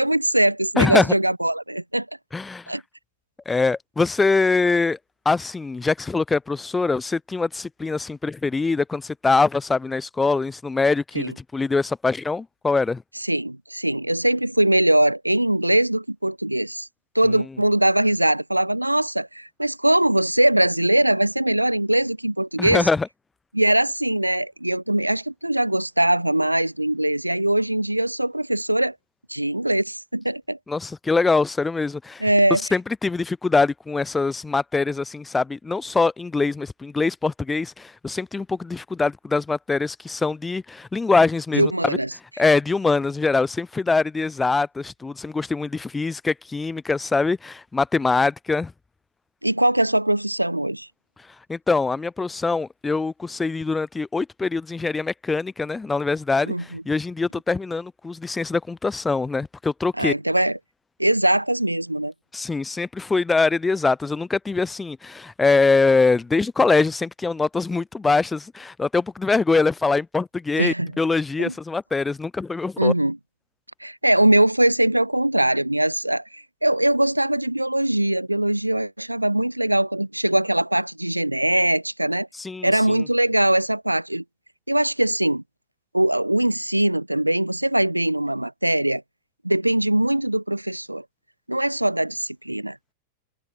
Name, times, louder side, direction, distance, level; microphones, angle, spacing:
voice 1, 0.0-2.1 2.7-2.8 11.1-11.3 13.3-16.9 17.2-22.9 23.5-28.9 29.3-30.6 32.2-32.6 41.5-42.1 49.4-50.9 56.5-56.8 60.0-60.6 61.0-62.1 70.6-70.9 71.4-71.5 72.8-73.2 73.8-82.3 82.6-84.2 84.7-85.4 85.9-89.0 89.4-91.0 91.5-92.8, right 1 dB, 85° right, 0.4 m, -21 dB
voice 2, 0.8-1.1 2.3-2.7 3.5-5.0 5.3-13.0 22.6-23.1 30.7-42.0 42.4-48.7 51.5-60.1 62.3-72.9 82.4-83.0, left 3 dB, 10° left, 0.5 m, -23 dB
figure-of-eight pair, 90°, 0 cm